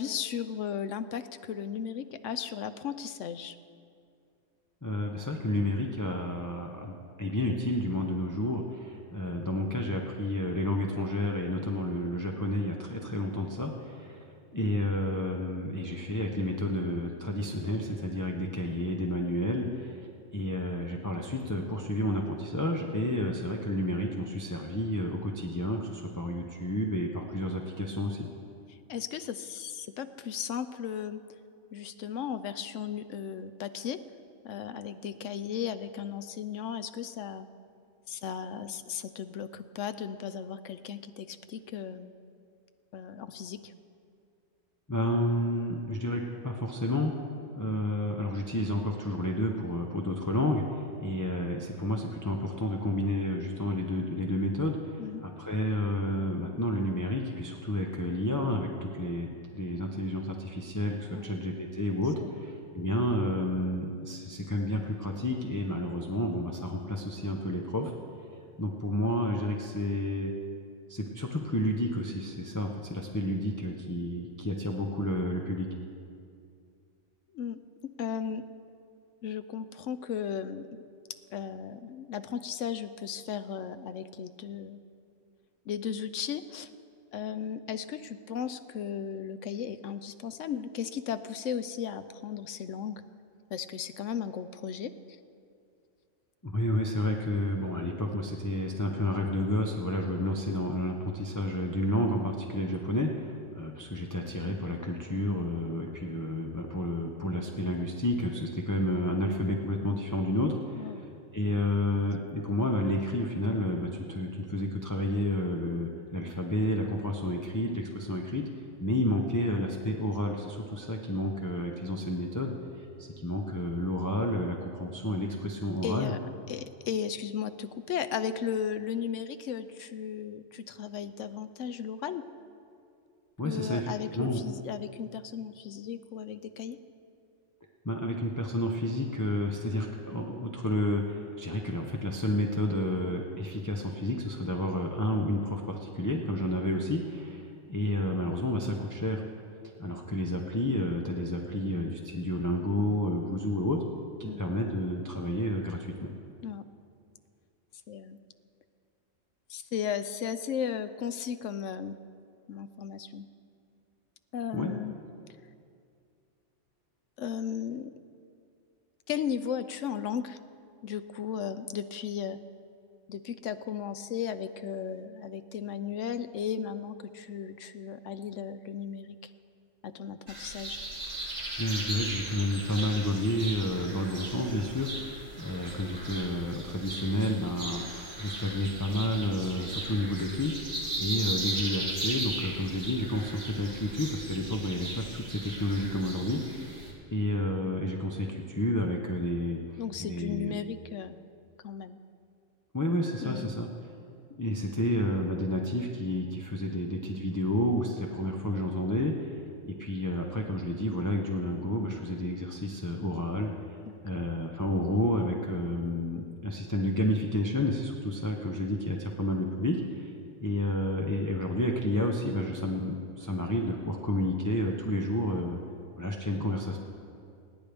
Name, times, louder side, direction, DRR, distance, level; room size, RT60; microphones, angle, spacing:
voice 1, 0.0-3.6 19.4-19.8 28.9-31.2 31.7-34.0 34.4-37.5 38.1-42.1 42.9-43.7 55.0-55.2 61.1-61.3 62.2-62.4 77.3-78.4 79.2-80.7 81.3-84.8 85.7-86.7 87.1-93.0 93.5-94.9 110.8-111.0 125.8-126.2 126.5-132.2 133.4-136.8 154.2-154.4 156.4-156.6 157.9-158.2 159.5-162.0 162.5-163.3 164.3-164.9 167.2-167.9 169.1-170.4 170.8-172.4 173.1-179.3 179.8-180.8 196.6-196.7 199.8-201.2 201.6-202.0 203.2-203.5 213.9-214.0, left 8 dB, 70° left, 11 dB, 1.0 m, -35 dB
voice 2, 4.8-14.3 14.5-20.0 20.3-28.3 44.9-47.1 47.5-67.9 68.6-70.3 70.9-75.7 96.4-118.4 118.8-126.1 133.4-133.9 134.1-134.4 137.8-149.2 149.8-153.8 154.2-156.1 164.5-164.7 181.6-196.6 197.1-199.6 200.0-200.5 202.7-203.7 204.4-209.3 209.6-213.5 214.0-220.1 220.4-225.6 226.0-226.8, left 1 dB, 15° left, 1 dB, 0.8 m, -30 dB
sound 1, 180.3-196.9, right 1 dB, 55° right, 2.8 m, -37 dB
28.5 x 9.8 x 3.5 m, 2.4 s
omnidirectional pair, 1.4 m